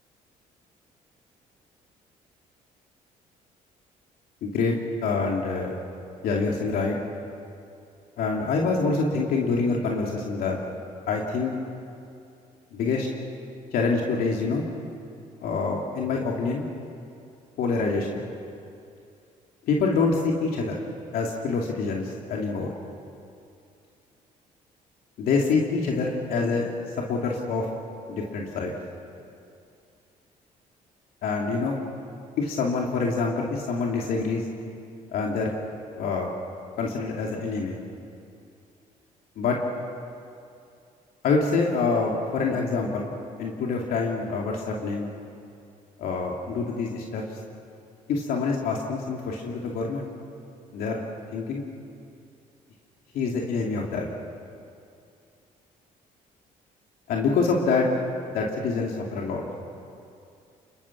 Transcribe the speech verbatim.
Great, and uh, yeah, you are saying right. And I was also thinking during our conversation that I think biggest challenge today is, you know, uh, in my opinion, polarization. People don't see each other as fellow citizens anymore. They see each other as a supporters of different sides. And you know, if someone, for example, if someone disagrees, and they're uh, considered as an enemy. But I would say, uh, for an example, in today's time, uh, what's happening uh, due to these steps, if someone is asking some question to the government, they are thinking he is the enemy of that, and because of that, that citizens suffer a lot.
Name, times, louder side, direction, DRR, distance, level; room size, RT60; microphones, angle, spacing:
voice 1, 4.4-4.7 5.0-5.8 6.2-7.0 8.2-10.6 11.1-11.5 12.7-13.1 13.7-14.6 15.4-16.6 17.6-18.2 19.7-20.8 21.1-22.7 25.2-26.7 27.1-27.7 28.1-28.7 31.2-31.8 32.4-34.4 35.1-35.5 36.0-36.3 36.8-37.8 39.4-39.6 41.2-43.1 43.4-45.1 46.0-47.2 48.1-50.1 50.7-51.0 51.3-51.6 53.1-54.1 57.1-57.9 58.3-59.4, left 4 dB, 75° left, -1 dB, 2.8 m, -26 dB
27.5 x 22.0 x 6.0 m, 2.5 s
cardioid pair, 90°, 15 cm